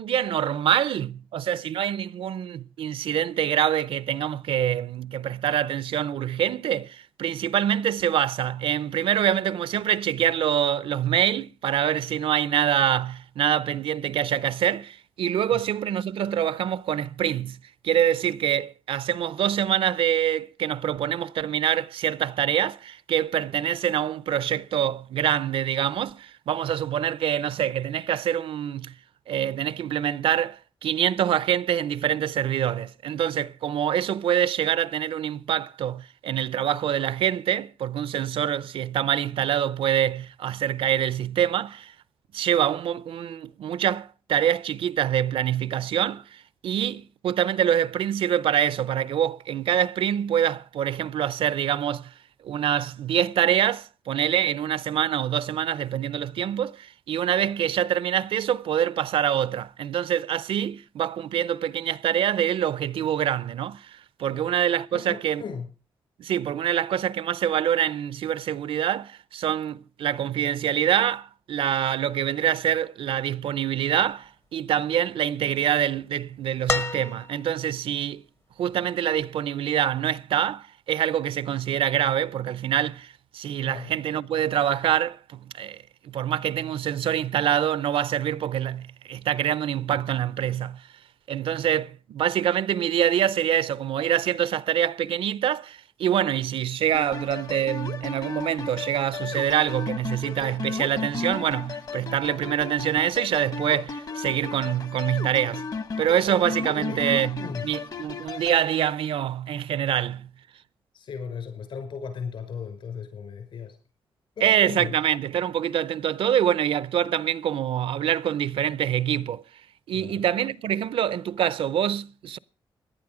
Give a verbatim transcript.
un día normal, o sea, si no hay ningún incidente grave que tengamos que, que prestar atención urgente, principalmente se basa en, primero, obviamente, como siempre, chequear lo- los mails para ver si no hay nada, nada pendiente que haya que hacer. Y luego siempre nosotros trabajamos con sprints. Quiere decir que hacemos dos semanas de que nos proponemos terminar ciertas tareas que pertenecen a un proyecto grande, digamos. Vamos a suponer que, no sé, que tenés que hacer un, eh, tenés que implementar quinientos agentes en diferentes servidores. Entonces, como eso puede llegar a tener un impacto en el trabajo de la gente, porque un sensor, si está mal instalado, puede hacer caer el sistema, lleva un mo- un- muchas tareas chiquitas de planificación y justamente los sprints sirven para eso, para que vos en cada sprint puedas, por ejemplo, hacer, digamos, unas diez tareas, ponele en una semana o dos semanas, dependiendo de los tiempos, y una vez que ya terminaste eso, poder pasar a otra. Entonces, así vas cumpliendo pequeñas tareas del objetivo grande, ¿no? Porque una de las cosas que Sí, porque una de las cosas que más se valora en ciberseguridad son la confidencialidad, la- lo que vendría a ser la disponibilidad y también la integridad del- de, de los sistemas. Entonces, si justamente la disponibilidad no está, es algo que se considera grave, porque al final, si la gente no puede trabajar, eh, por más que tenga un sensor instalado, no va a servir porque la- está creando un impacto en la empresa. Entonces, básicamente mi día a día sería eso, como ir haciendo esas tareas pequeñitas y bueno, y si llega durante, en algún momento llega a suceder algo que necesita especial atención, bueno, prestarle primero atención a eso y ya después seguir con, con mis tareas. Pero eso es básicamente mi- un un día a día mío en general. Sí, bueno, eso, como estar un poco atento a todo, entonces, como me decías. Exactamente, estar un poquito atento a todo y bueno, y actuar también como hablar con diferentes equipos. Y, y Vale. también, por ejemplo, en tu caso, vos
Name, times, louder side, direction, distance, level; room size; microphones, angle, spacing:
voice 1, 0.0-17.6 17.8-28.9 29.3-41.9 42.3-52.1 52.4-65.4 66.2-78.2 78.6-90.8 91.3-105.7 106.0-110.3 114.4-119.4 119.9-122.4, right 10 dB, 85° right, 0.6 m, -25 dB
voice 2, 64.9-65.7 83.6-83.9 106.7-107.7 110.9-113.8 114.4-114.9 119.9-120.3, left 6 dB, 70° left, 6.1 m, -37 dB
sound 1, 76.7-77.7 79.2-79.3, left 4 dB, 30° left, 0.7 m, -29 dB
sound 2, 96.9-108.7, left 4 dB, 45° left, 1.1 m, -34 dB
17.5 x 11.5 x 4.9 m
wide cardioid pair, 135°, 9 cm